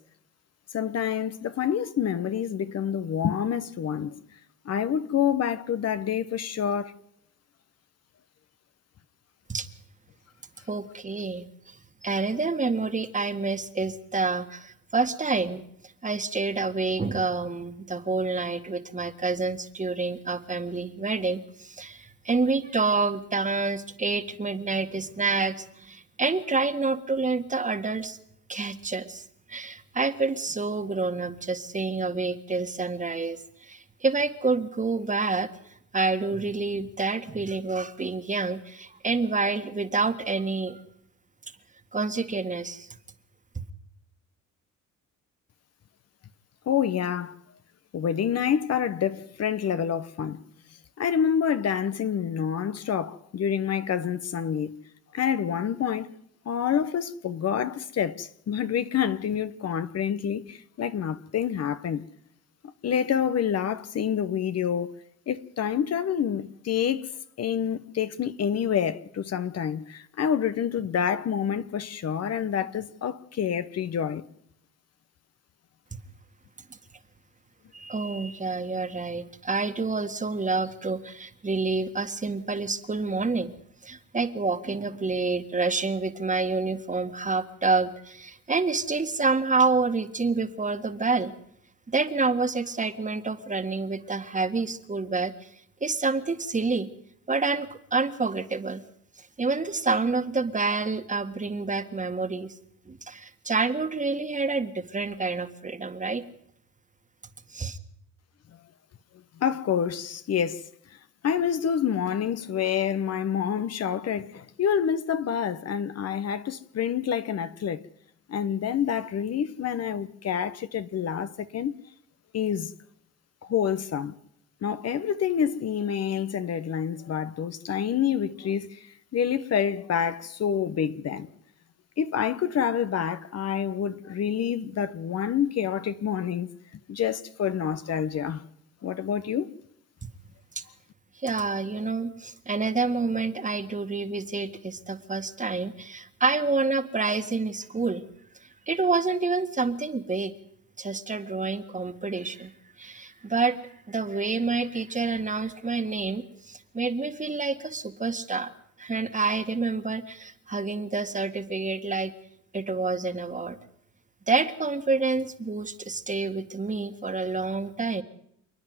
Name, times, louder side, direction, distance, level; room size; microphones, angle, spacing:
voice 1, 0.7-4.2 4.6-6.9 46.7-47.4 47.9-50.4 51.0-54.8 55.1-56.1 56.4-62.0 62.8-65.0 65.3-74.2 109.4-110.7 111.2-117.9 118.3-121.8 122.3-122.7 123.4-124.1 124.6-131.3 132.0-136.5 136.9-138.4 138.8-139.6, left 8 dB, 55° left, 1.1 m, -27 dB
voice 2, 10.7-11.8 12.0-15.6 16.0-28.2 28.5-35.5 35.9-40.8 41.9-42.9 77.7-83.5 83.8-91.3 91.9-95.5 95.8-96.9 97.3-98.8 99.4-102.5 102.9-106.2 107.5-107.8 140.6-140.7 141.2-148.0 148.7-150.3 150.8-152.5 152.8-153.6 153.9-158.5 158.8-162.1 162.5-163.6 164.3-168.0, right 4 dB, 25° right, 1.8 m, -28 dB
28.5 x 9.8 x 9.5 m
cardioid pair, 90°, 30 cm